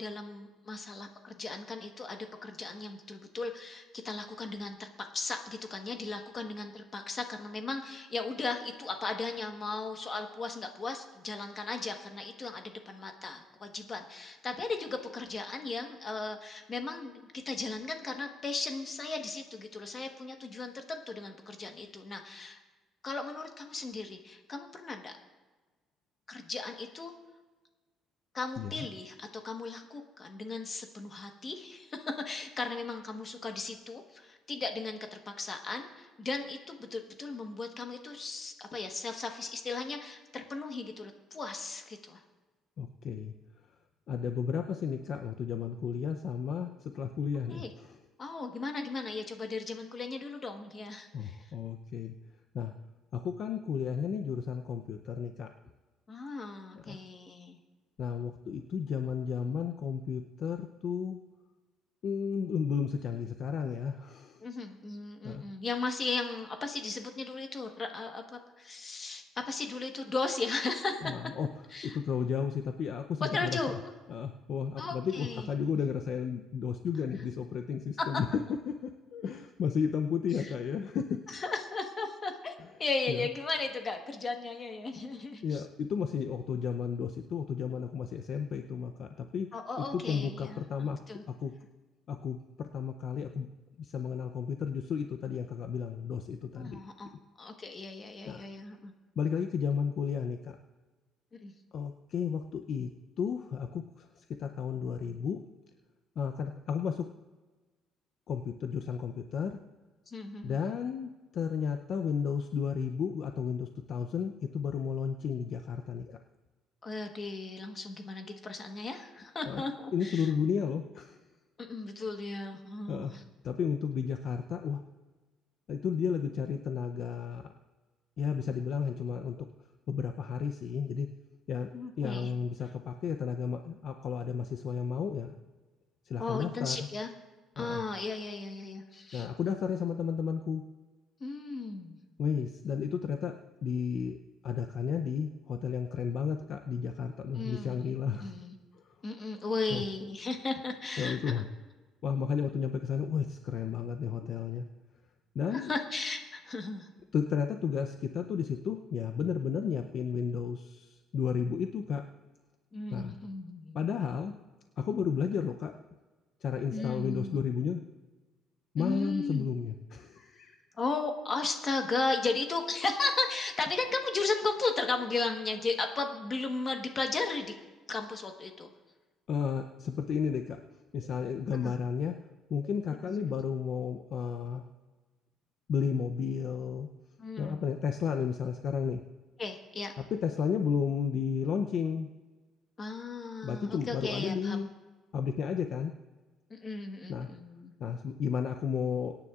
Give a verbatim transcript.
dalam masalah pekerjaan kan itu ada pekerjaan yang betul-betul kita lakukan dengan terpaksa gitu kan ya, dilakukan dengan terpaksa karena memang ya udah itu apa adanya, mau soal puas nggak puas jalankan aja karena itu yang ada depan mata, kewajiban. Tapi ada juga pekerjaan yang, eee, memang kita jalankan karena passion saya di situ gitu loh, saya punya tujuan tertentu dengan pekerjaan itu. Nah, kalau menurut kamu sendiri, kamu pernah ndak kerjaan itu kamu Iya. pilih atau kamu lakukan dengan sepenuh hati karena memang kamu suka di situ, tidak dengan keterpaksaan dan itu betul-betul membuat kamu itu s apa ya, self suffice istilahnya terpenuhi gitu loh, puas gitu. Oke. Ada beberapa sih nih, Kak, waktu zaman kuliah sama setelah kuliah nih. Oke. Oh, gimana gimana? Ya coba dari zaman kuliahnya dulu dong, ya. Oh, oke. Nah, aku kan kuliahnya nih jurusan komputer nih, Kak, Ah, oke. heeh. Nah, waktu itu zaman-zaman komputer tuh, mmm, belum belum secanggih sekarang ya, Mhm mhm heeh. mhm. Yang masih yang apa sih disebutnya dulu itu, ra eee, apa apa sih dulu itu, DOS ya? Heeh, oh, itu terlalu jauh sih, tapi aku Oh, sempat terlalu jauh? ngerasain heeh, wah, ak berarti wah, Oke. Kakak juga udah ngerasain DOS juga nih, disk operating system. Masih hitam putih ya, Kak, ya? Iya iya iya, Iya. gimana itu, Kak, kerjaannya? Iya iya. Iya, itu masih waktu zaman DOS itu, waktu zaman aku masih S M P itu mah, Kak. Tapi Oh oh, itu oke, pembuka ya, pertama aku betul. aku aku pertama kali aku bisa mengenal komputer justru itu tadi yang Kakak bilang, DOS itu tadi. Oh, heeh. Oke, iya iya iya Nah, iya iya, heeh. balik lagi ke zaman kuliah nih, Kak. Mhm. Oke, waktu itu aku sekitar tahun dua ribu, eee, kan aku masuk komputer jurusan komputer Mhm mhm. dan ternyata Windows dua ribu atau Windows dua ribu itu baru mau launching di Jakarta nih, Kak. Waduh, langsung gimana gitu perasaannya ya? Heeh, ini seluruh dunia loh. Mhm, betul ya, Heeh, oh. tapi untuk di Jakarta, wah, itu dia lagi cari tenaga, ya bisa dibilang hanya cuma untuk beberapa hari sih. Jadi, ya Oke. yang bisa kepakai ya tenaga ma eee, kalau ada mahasiswa yang mau ya silahkan Oh, internship daftar, ya? heeh. Oh, iya iya iya iya iya. Nah, aku daftarnya sama teman-temanku, Mmm. wes, dan itu ternyata diadakannya di hotel yang keren banget, Kak, di Jakarta tuh, di Mmm, Shangri-La. mhm. Mhm, Wah wih. wah itu, wah makanya waktu nyampe ke sana, wes keren banget nih hotelnya. Dan Tu ternyata tugas kita tuh di situ, ya bener-bener nyiapin Windows dua ribu itu, Kak. Mmm, Nah, mhm mhm. padahal aku baru belajar loh, Kak, cara install Windows Mmm. dua ribu-nya malam Mmm. sebelumnya. Oh, astaga, jadi itu tapi kan kamu jurusan komputer kamu bilangnya, ja apa belum, eee, dipelajari di kampus waktu itu? Eee, seperti ini deh, Kak, misalnya Heeh, gambarannya mungkin mhm Kakak nih mhm. baru mau, eee, beli mobil yang Mmm, apa nih, Tesla nih misalnya sekarang nih, oke, iya. tapi Teslanya belum di-launching, berarti Ah, cum oke oke, baru ada ya paham. di pabriknya aja kan. Mhm mhm Nah mhm. nah, sem gimana aku mau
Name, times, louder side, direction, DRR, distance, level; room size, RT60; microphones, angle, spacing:
voice 1, 0.0-4.9 5.1-22.6 23.0-25.1 26.3-27.1 28.3-42.2 47.5-47.7 48.2-51.3 56.1-57.6 64.4-71.0 71.7-72.0 73.2-73.8 74.8-75.5 78.0-78.1 80.3-80.5 81.3-85.6 89.5-91.2 96.6-97.1 97.4-98.9 101.4-101.5 110.1-110.6 116.8-120.3 121.6-123.2 131.7-132.3 136.2-137.1 137.6-139.3 141.2-142.0 147.3-147.9 148.2-148.5 149.0-151.4 155.5-156.9 162.7-163.8 166.7-167.4 168.8-169.5 170.8-177.5 177.9-178.7 181.6-181.7 187.2-187.7 189.4-189.9 192.8-194.6 196.5-197.7, left 3 dB, 25° left, 5 dB, 1.2 m, -36 dB
voice 2, 42.8-43.3 44.1-47.9 51.1-52.1 52.5-52.7 53.1-55.5 56.9-57.0 58.0-61.2 62.0-64.4 65.2-65.4 71.0-71.5 71.8-73.8 74.1-81.2 83.1-83.3 85.4-89.5 89.8-91.0 91.4-91.5 92.1-93.5 93.8-96.8 98.2-98.4 99.2-100.6 101.7-102.9 103.2-105.4 106.2-107.1 108.3-109.6 110.4-116.2 119.5-119.6 119.9-121.2 122.9-123.1 123.4-124.8 125.7-127.5 128.2-129.5 129.9-131.1 131.5-131.7 132.0-135.4 136.1-136.9 137.6-137.8 139.1-140.6 142.2-143.3 143.6-144.2 144.4-148.3 148.7-148.8 149.7-149.8 151.0-151.4 152.0-154.6 155.3-155.7 157.1-162.0 162.9-163.2 163.7-164.3 164.8-165.7 166.4-167.8 168.7-170.5 179.3-180.6 180.9-182.1 182.5-184.6 185.7-186.9 187.4-189.0 190.0-192.1 193.4-194.7 195.1-195.9 197.1-197.3 197.8-199.2, left 7 dB, 50° left, 6 dB, 0.6 m, -33 dB
24.0 x 9.8 x 2.4 m, 1.3 s
cardioid pair, 155°, 0 cm